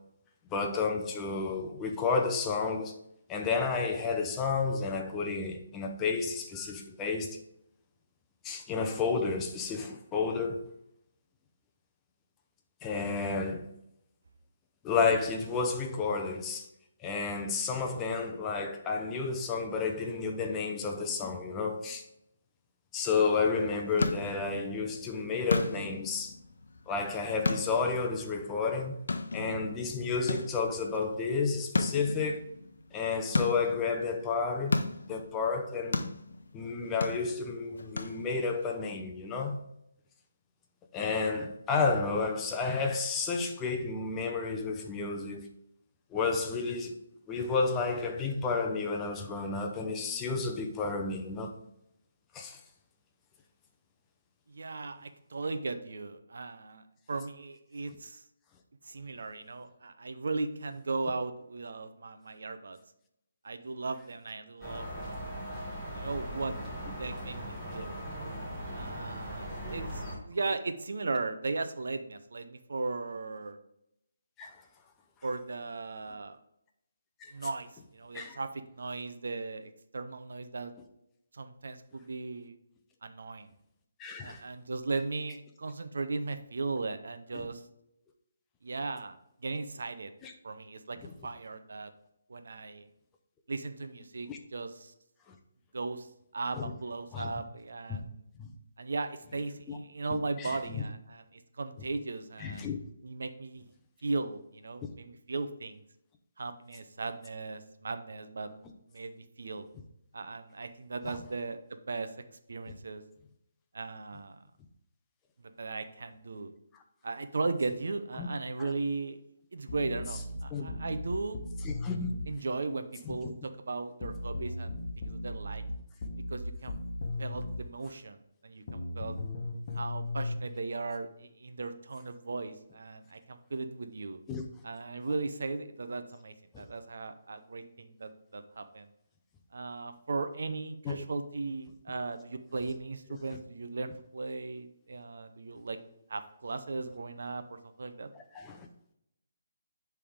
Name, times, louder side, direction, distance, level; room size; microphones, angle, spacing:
voice 1, 0.5-2.9 3.3-7.4 8.4-10.6 12.8-13.6 14.8-16.7 17.0-22.0 22.9-26.3 26.9-29.0 29.3-32.4 32.9-34.8 35.1-36.1 36.5-39.6 40.9-45.5 46.1-46.9 47.3-51.5 52.3-52.6 74.4-74.6 77.2-77.3 78.1-78.4 84.0-84.4 90.2-90.3 91.0-91.1 94.3-94.4 96.5-96.7 97.1-97.3 98.4-98.5 99.7-99.8 100.1-100.8 102.4-102.8 111.0-111.2 118.2-118.3 118.6-118.7 120.5-120.7 121.6-122.1 123.1-123.3 134.3-134.4 140.8-141.0 143.3-143.4 148.3-148.7, left 4 dB, 15° left, 0.6 m, -31 dB
sound 1, 23.5-38.6, left 3 dB, 75° left, 0.7 m, -36 dB
voice 2, 54.5-58.2 58.9-62.8 63.4-65.2 65.9-66.6 67.0-68.0 68.7-73.6 75.2-76.4 77.3-77.7 77.9-80.7 81.3-82.6 83.0-83.5 84.2-87.6 88.6-89.2 89.4-90.1 90.4-91.0 91.2-91.9 92.3-92.8 93.5-94.9 95.7-96.1 96.3-98.2 98.8-102.7 103.0-103.6 104.0-105.8 106.4-108.5 108.9-109.7 110.1-112.1 112.5-113.0 113.7-114.3 115.4-116.5 117.0-119.2 119.5-121.4 122.3-125.6 126.3-126.7 127.2-129.2 129.7-134.2 134.6-138.9 139.5-145.8 146.1-148.1, right 3 dB, 75° right, 0.7 m, -37 dB
sound 2, 64.6-70.2, equal, 5° right, 2.0 m, -39 dB
sound 3, 119.7-122.3 124.0-127.6 128.7-130.3, left 2 dB, 40° left, 1.1 m, -36 dB
10.0 x 3.5 x 3.7 m
hypercardioid pair, 160°, 0 cm